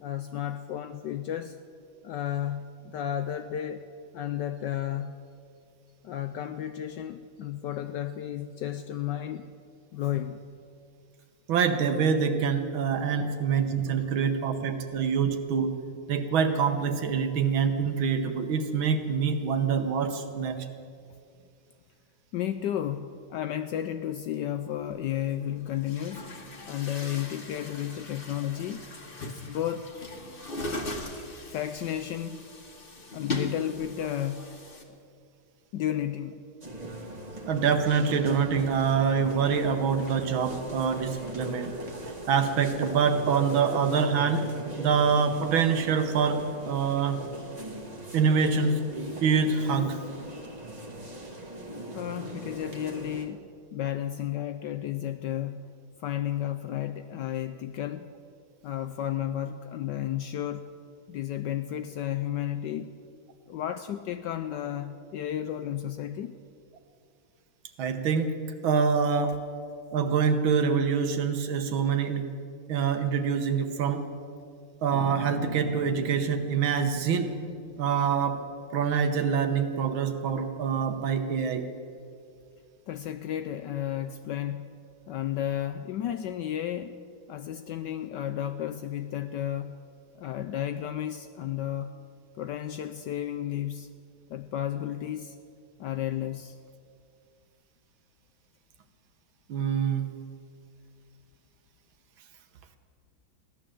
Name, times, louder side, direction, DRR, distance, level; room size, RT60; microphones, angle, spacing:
voice 1, 0.0-1.6 2.0-3.8 4.1-5.2 6.0-9.5 9.9-10.4 13.1-13.2 22.3-26.3 26.7-28.8 29.2-29.9 31.5-32.4 33.1-34.5 35.7-36.4 51.9-55.7 56.0-58.1 58.6-60.6 61.1-62.9 63.5-66.3 82.9-84.7 85.1-87.0 87.3-89.8 90.2-92.0 92.4-93.9 94.3-95.4 95.8-96.6, left 11 dB, 75° left, 9 dB, 1.0 m, -33 dB
voice 2, 11.5-15.7 16.1-20.6 37.5-41.7 42.3-44.5 44.8-47.2 48.1-48.8 49.2-50.0 67.8-68.3 68.6-69.4 69.9-72.3 72.7-74.1 74.8-77.3 77.8-78.4 78.7-81.6 99.5-100.1, right 6 dB, 70° right, 7 dB, 1.8 m, -25 dB
Chatter / Gurgling / Tap, 24.9-25.0 25.7-34.8, left 2 dB, 30° left, 1.5 m, -39 dB
sound 1, 36.6-53.2, right 1 dB, 20° right, 1.5 m, -39 dB
Bass guitar, 74.9-78.8, right 5 dB, 40° right, 1.1 m, -40 dB
16.0 x 11.5 x 7.6 m, 2.3 s
omnidirectional pair, 2.3 m